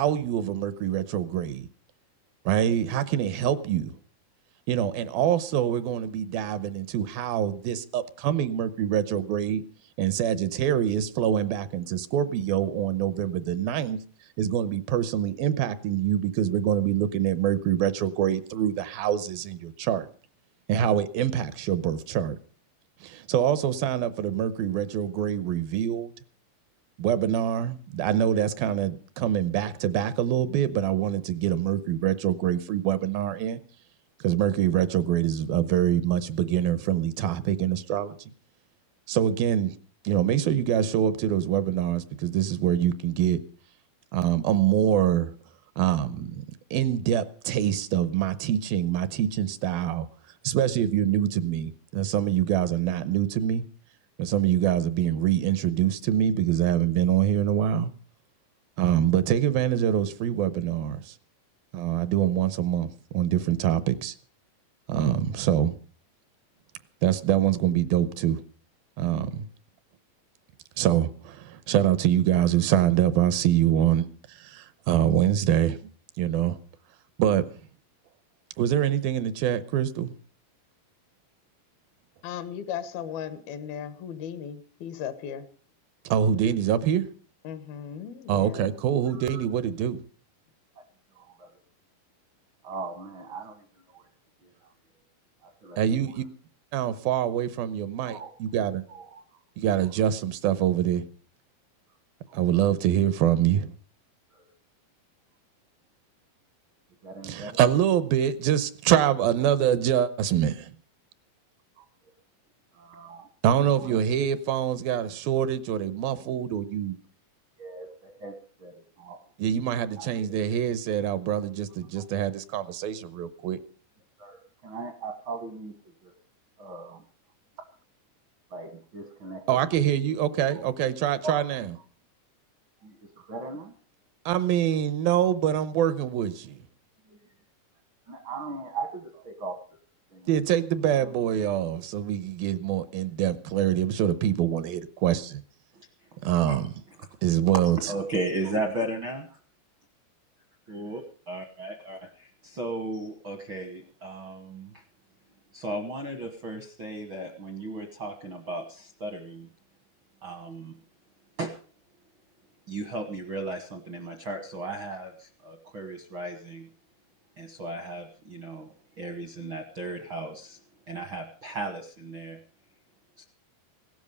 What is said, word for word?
value of a Mercury retrograde, right? How can it help you? You know, and also we're going to be diving into how this upcoming Mercury retrograde and Sagittarius flowing back into Scorpio on November the ninth is going to be personally impacting you, because we're going to be looking at Mercury retrograde through the houses in your chart and how it impacts your birth chart. So also sign up for the Mercury retrograde revealed webinar. I know that's kind of coming back to back a little bit, but I wanted to get a Mercury retrograde free webinar in, because Mercury retrograde is a very much beginner friendly topic in astrology. So again, you know, make sure you guys show up to those webinars, because this is where you can get um, a more um, in-depth taste of my teaching, my teaching style, especially if you're new to me. And some of you guys are not new to me, and some of you guys are being reintroduced to me because I haven't been on here in a while. Um, but take advantage of those free webinars. Uh, I do them once a month on different topics. Um, so that's that one's going to be dope too. Um, so shout out to you guys who signed up. I'll see you on uh, Wednesday, you know. But was there anything in the chat, Crystal? Um, you got someone in there, Houdini. He's up here. Oh, Houdini's up here? Mm-hmm. Oh, okay, cool. Houdini, what it do? Oh man, I don't even know where to begin. I feel like hey, you you sound far away from your mic. You gotta you gotta adjust some stuff over there. I would love to hear from you. A little bit. Just try another adjustment. I don't know if your headphones got a shortage or they muffled or you. Yeah, you might have to change their headset out, brother, just to just to have this conversation real quick. Can I? I probably need to just um, like disconnect. Oh, I can hear you. Okay, okay. Try try now. Is it better now? I mean, no, but I'm working with you. I mean, I could just take off the thing. Yeah, take the bad boy off so we can get more in-depth clarity. I'm sure the people want to hear the question um, as well. Too. Okay, is that better now? Cool. All right, all right. So, okay. Um, so I wanted to first say that when you were talking about stuttering, um, you helped me realize something in my chart. So I have Aquarius rising, and so I have, you know, Aries in that third house, and I have Palace in there.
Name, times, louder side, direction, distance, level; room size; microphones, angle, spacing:
voice 1, 0.0-1.7 2.5-3.9 4.7-9.6 10.0-14.0 14.4-20.1 20.7-22.4 23.0-26.1 27.0-33.6 34.2-38.3 39.1-39.8 40.0-43.4 44.1-45.3 45.8-46.5 46.7-50.1 50.4-53.6 54.2-57.9 58.8-61.2 61.7-64.2 64.9-65.8 67.0-68.4 69.0-69.5 70.8-75.8 76.2-76.6 77.2-77.5 78.6-80.1 86.1-87.1 88.3-90.0 95.8-96.2 96.7-98.8 99.6-101.1 102.3-103.7 107.2-110.8 113.4-117.0 119.4-123.6 129.5-131.8 134.3-136.6 140.3-145.4 146.2-146.7 147.2-147.8, right 10 dB, 80° right, 2.6 m, -25 dB
voice 2, 82.2-85.5 87.4-88.8, left 8 dB, 85° left, 3.1 m, -36 dB
voice 3, 89.1-89.4 90.8-90.9 91.1-91.5 92.6-94.1 94.4-94.7 95.4-95.8 98.0-98.3 98.9-99.2 102.3-102.4 104.3-104.5 107.0-107.6 111.8-111.9 112.7-113.3 113.8-114.1 116.0-116.2 117.6-119.2 120.0-120.4 122.0-122.1 124.2-125.8 126.0-126.1 126.6-127.0 128.5-129.6 130.5-130.6 131.2-131.5 132.8-133.7 137.1-137.2 138.1-139.6 140.1-140.3 141.0-141.1 145.7-146.2 146.5-146.6 147.8-149.4 150.7-154.8 155.5-159.5 160.2-160.7 161.4-161.5 162.7-166.7 167.4-170.6 170.9-172.4 173.2-173.3, right 2 dB, 65° right, 1.2 m, -37 dB
17.0 x 12.5 x 5.4 m
omnidirectional pair, 4.2 m